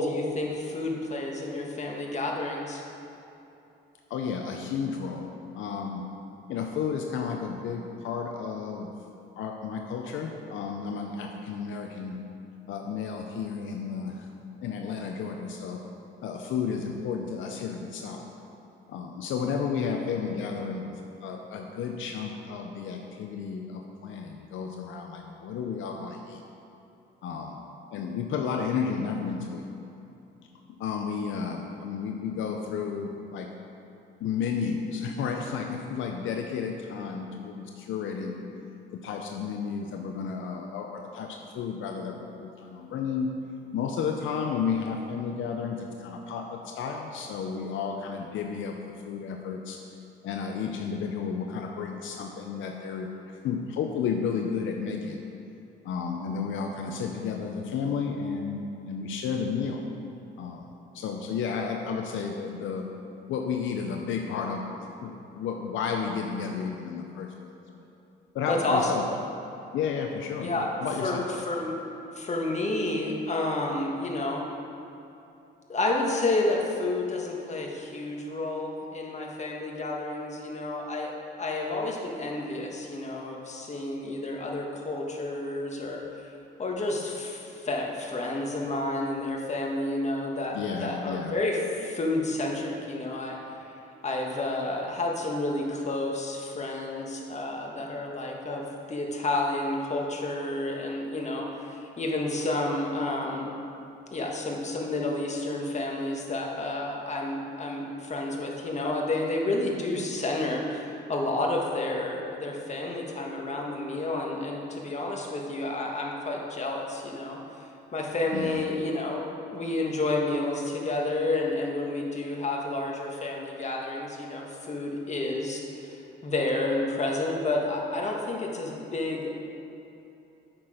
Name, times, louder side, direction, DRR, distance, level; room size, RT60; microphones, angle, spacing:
voice 1, 0.0-2.8 68.5-68.9 70.4-70.7 71.0-71.8 72.1-74.4 75.7-81.1 81.4-86.3 86.6-93.4 93.6-93.7 94.0-103.5 104.1-119.3 119.5-129.3, left 2 dB, 35° left, 0 dB, 1.5 m, -30 dB
voice 2, 4.1-6.1 6.5-8.9 9.4-12.2 12.7-14.3 14.6-15.8 16.2-18.2 18.9-26.4 27.2-27.6 27.9-29.7 30.8-33.5 34.2-38.4 38.9-43.3 43.7-48.8 49.1-49.8 50.2-55.2 55.8-59.8 60.4-60.6 60.9-62.9 63.3-64.6 65.0-67.3 68.3-69.0 69.7-71.3 90.5-91.4 118.3-118.6, left 6 dB, 80° left, 2 dB, 0.7 m, -32 dB
8.6 x 6.1 x 5.0 m, 2.9 s
cardioid pair, 90°, 20 cm